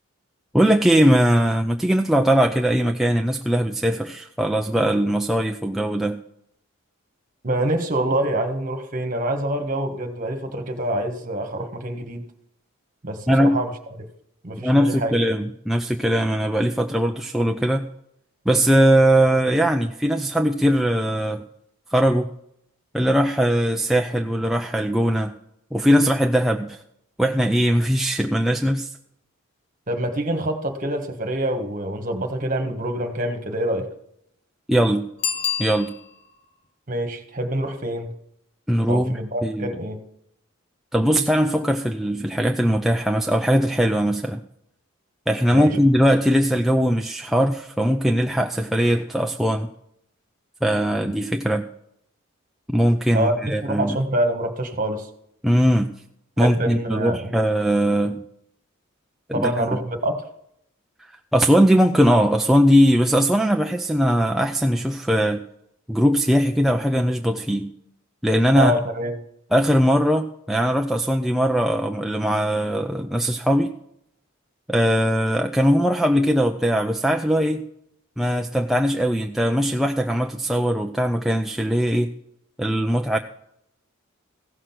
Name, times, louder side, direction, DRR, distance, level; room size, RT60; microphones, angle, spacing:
voice 1, 0.5-6.2 13.3-13.6 14.6-17.9 18.5-21.4 21.9-22.3 22.9-25.3 25.7-26.8 27.2-28.9 34.7-35.1 35.6-35.9 38.7-39.7 40.9-44.4 45.3-49.7 50.6-51.6 52.7-54.0 55.4-55.9 56.4-58.2 59.3-59.8 61.1-65.4 65.9-67.7 68.2-68.7 69.5-73.7 74.7-77.7 78.2-82.1 82.6-83.2, equal, ahead, 3 dB, 0.4 m, -20 dB
voice 2, 7.4-12.2 13.0-13.7 14.0-14.1 14.4-15.2 29.9-33.9 36.9-38.1 38.9-40.0 45.5-45.8 51.0-51.1 53.1-53.4 53.6-55.1 56.4-57.3 59.3-60.2 68.5-69.1, right 1 dB, 40° right, 5 dB, 1.5 m, -26 dB
Bicycle bell, 35.2-36.4 41.8-41.9, left 8 dB, 50° left, 1.3 m, -28 dB
15.5 x 6.3 x 5.9 m, 0.74 s
head